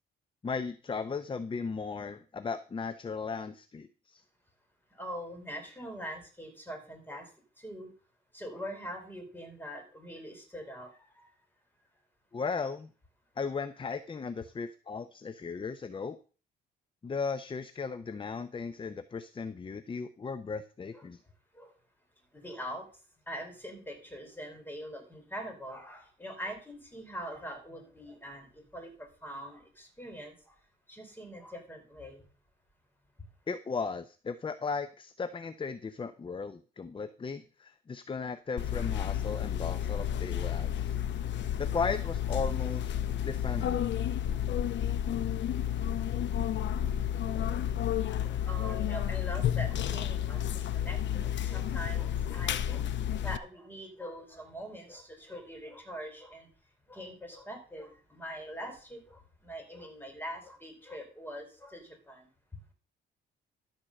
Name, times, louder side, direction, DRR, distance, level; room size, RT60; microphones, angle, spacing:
voice 1, 0.4-4.2 12.3-12.9 13.4-16.2 17.0-21.2 33.5-40.9 41.6-42.9 43.2-43.8, left 5 dB, 25° left, 12 dB, 0.6 m, -36 dB
voice 2, 4.9-7.9 8.3-11.3 20.9-21.1 21.5-21.7 22.3-30.6 30.9-32.2 47.5-47.6 48.0-52.9 53.1-56.5 56.9-62.3, equal, 10° left, 5 dB, 4.1 m, -43 dB
sound 1, 38.6-53.4, left 10 dB, 65° left, 0.7 m, -31 dB
13.0 x 4.5 x 6.5 m, 0.38 s
cardioid pair, 90°, 20 cm